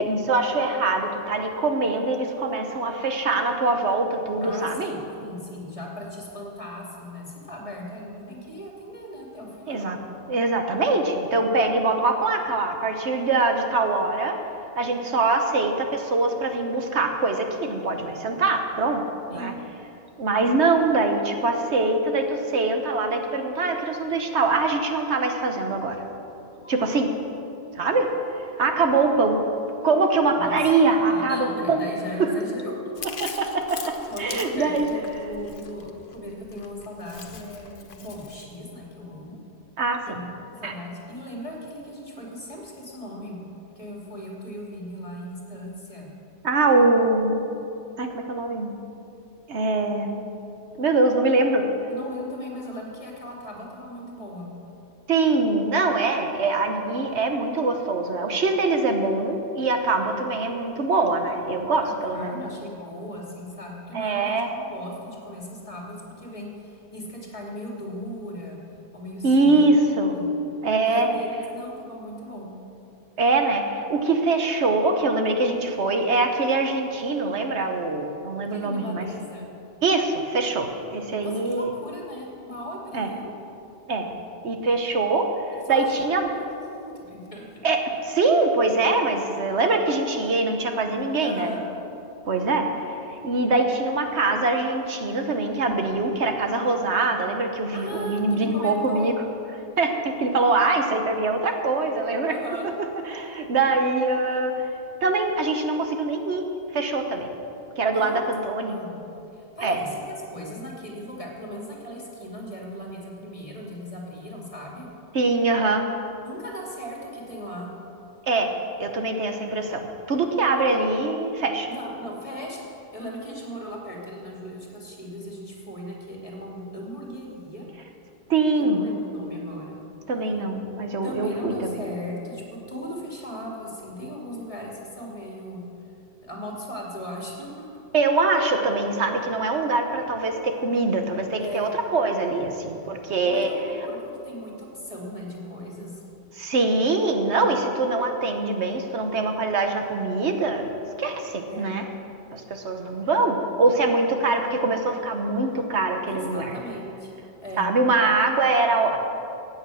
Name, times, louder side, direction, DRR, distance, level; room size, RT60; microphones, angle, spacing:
voice 1, 0.0-4.9 9.7-10.0 10.3-14.4 14.8-19.0 19.3-19.5 20.2-26.0 26.7-27.1 27.8-28.1 28.6-29.4 29.8-31.9 32.2-32.3 33.2-34.9 39.8-40.0 40.6-40.7 46.4-47.4 48.0-48.7 49.5-50.2 50.8-51.7 55.1-62.4 63.9-64.5 69.2-70.2 70.6-71.1 73.2-79.1 79.8-81.7 82.9-83.1 83.9-84.1 84.4-86.3 87.6-91.5 92.3-99.2 99.8-102.3 103.1-104.6 105.0-106.5 106.7-107.3 107.8-108.8 109.6-109.8 115.1-115.9 118.3-118.5 118.8-121.7 128.3-128.8 130.1-131.7 137.9-143.6 146.4-150.7 151.0-151.8 152.3-156.5 157.6-159.0, right 3 dB, 75° right, 5 dB, 1.3 m, -23 dB
voice 2, 4.4-9.9 19.3-19.5 26.5-27.1 30.4-30.6 31.1-32.7 34.1-39.4 40.1-40.2 40.6-43.4 43.8-46.1 51.9-54.5 61.8-68.6 68.9-69.7 70.1-70.3 70.8-72.5 78.5-79.5 81.2-83.4 85.5-86.4 87.0-87.5 91.2-91.7 97.7-99.2 102.3-102.7 107.9-108.3 108.7-109.0 109.3-114.9 116.2-117.7 121.7-127.7 128.6-129.8 131.0-135.7 136.2-137.6 141.4-141.7 143.2-146.0 151.4-151.7 156.1-157.1 157.4-157.7, equal, 30° left, -2 dB, 2.8 m, -37 dB
Chewing mastication, 32.9-38.4, left 5 dB, 50° left, 1.0 m, -41 dB
16.0 x 8.9 x 6.3 m, 2.8 s
omnidirectional pair, 1.1 m